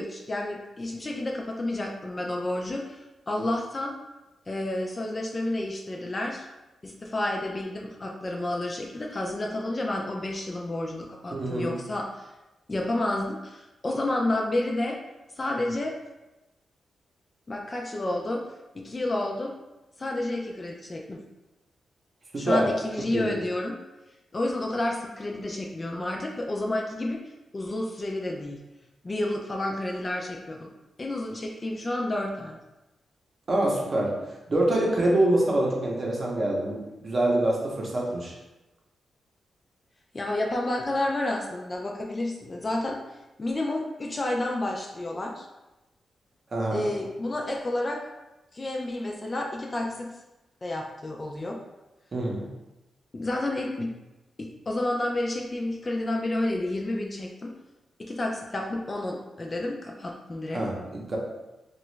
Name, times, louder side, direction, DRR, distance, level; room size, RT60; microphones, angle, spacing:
voice 1, 0.0-3.9 4.5-6.5 6.8-12.3 12.7-15.0 15.4-15.9 17.5-18.4 18.7-19.5 20.0-21.2 22.4-23.8 24.3-27.2 27.5-28.6 29.0-30.7 31.0-32.6 40.1-43.0 43.4-45.5 46.7-48.0 48.5-50.1 50.6-51.6 53.1-53.9 54.4-57.5 58.0-60.6, left 1 dB, 25° left, 0 dB, 0.3 m, -30 dB
voice 2, 11.3-11.7 22.3-22.7 23.1-23.4 33.5-34.1 34.5-38.3 46.5-46.8 52.1-52.4 60.5-61.2, right 1 dB, 35° right, -2 dB, 0.7 m, -25 dB
3.0 x 2.3 x 3.1 m, 1.0 s
wide cardioid pair, 140°, 0 cm